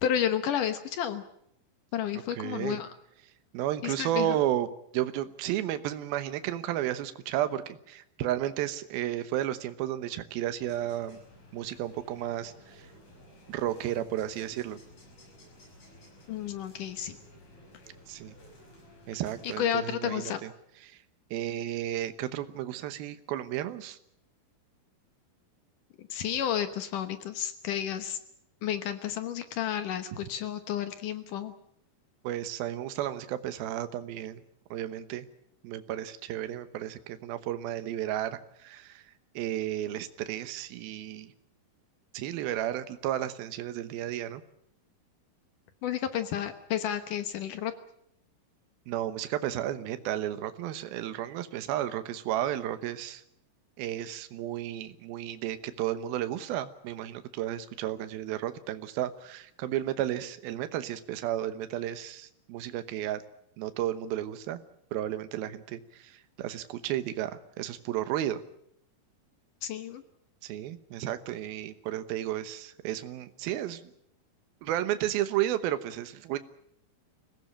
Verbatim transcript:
pero yo nunca la había escuchado. Para mí fue Ok. como nueva. No, Y estoy pensando, incluso yo, yo sí, me, pues me imaginé que nunca la habías escuchado porque realmente es, eh, fue de los tiempos donde Shakira hacía música un poco más rockera, por así decirlo. mm, ok, sí. Sí, ¿Y exacto. qué Entonces otro te gusta? imagínate. Eh, ¿qué otro me gusta así colombianos? Sí, o de tus favoritos, que digas, me encanta esa música, la escucho todo el tiempo. Pues a mí me gusta la música pesada también, obviamente. Me parece chévere, me parece que es una forma de liberar eh, el estrés y sí, liberar todas las tensiones del día a día, ¿no? Música pesada, pesada que es el rock. No, música pesada es metal, el rock no es, el rock no es pesado, el rock es suave, el rock es, es muy, muy de que todo el mundo le gusta. Me imagino que tú has escuchado canciones de rock y te han gustado. En cambio, el metal es, el metal sí es pesado, el metal es música que a no todo el mundo le gusta. Probablemente la gente las escuche y diga, eso es puro ruido. Sí, Sí, exacto, y por eso te digo, es, es un, sí, es, realmente sí es ruido, pero pues es ruido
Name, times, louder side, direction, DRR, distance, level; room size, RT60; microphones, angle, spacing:
voice 1, 0.0-1.2 1.9-2.9 3.8-4.4 16.3-17.2 19.4-20.4 26.1-28.2 28.6-31.5 45.8-47.7 69.6-70.0, left 9 dB, 65° left, 9 dB, 2.5 m, -31 dB
voice 2, 2.1-2.8 3.5-4.7 4.9-11.2 11.5-12.5 13.5-14.8 18.1-18.3 19.1-20.5 20.9-21.0 21.3-24.0 32.2-34.4 34.7-35.3 35.6-39.0 39.4-41.3 42.1-44.4 48.9-53.2 53.8-63.2 63.6-64.6 64.9-68.4 70.4-73.8 74.6-76.4, right 12 dB, 80° right, 11 dB, 2.9 m, -33 dB
sound 1, 10.6-19.6, equal, 45° left, 7.3 m, -54 dB
24.5 x 16.5 x 8.8 m, 0.74 s
omnidirectional pair, 4.4 m